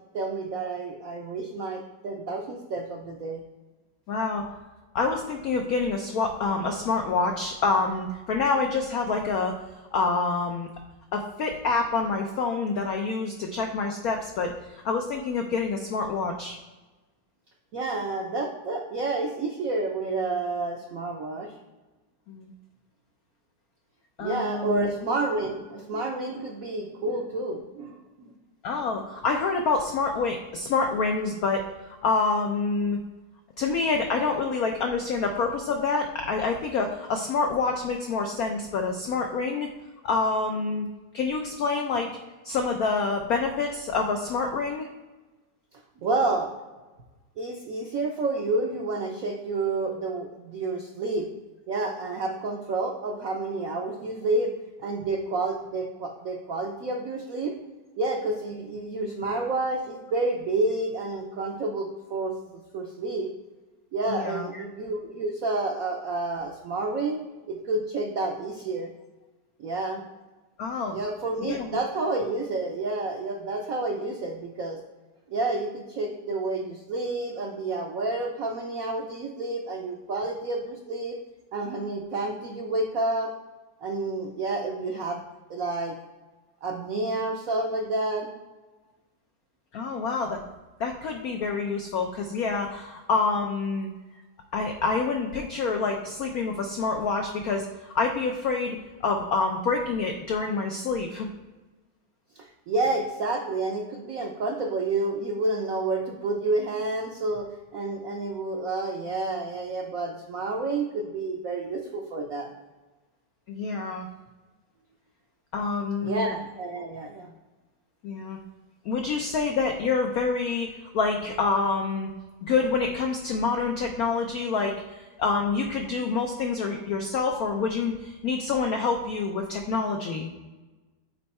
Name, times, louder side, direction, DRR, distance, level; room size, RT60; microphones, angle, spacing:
voice 1, 0.1-3.4 17.7-21.5 24.2-28.0 46.0-46.5 47.4-51.3 51.7-54.5 54.8-57.5 58.0-63.3 63.9-67.2 67.5-68.9 69.6-70.0 70.9-74.8 75.3-81.2 81.5-83.3 83.8-85.2 85.5-86.0 86.6-88.3 102.4-112.5 116.0-117.3, right 2 dB, 65° right, 0 dB, 0.8 m, -29 dB
voice 2, 4.1-4.5 4.9-9.6 9.9-10.7 11.1-16.6 22.3-22.5 24.2-24.9 28.6-33.0 33.6-39.7 40.0-40.9 41.1-42.1 42.4-44.9 64.1-64.6 70.6-71.0 71.4-71.8 89.7-90.4 90.8-93.9 94.5-101.3 113.5-114.1 115.5-116.3 118.0-118.4 118.9-122.1 122.5-130.3, left 4 dB, 80° left, 3 dB, 0.8 m, -27 dB
6.6 x 4.3 x 4.2 m, 1.2 s
omnidirectional pair, 2.2 m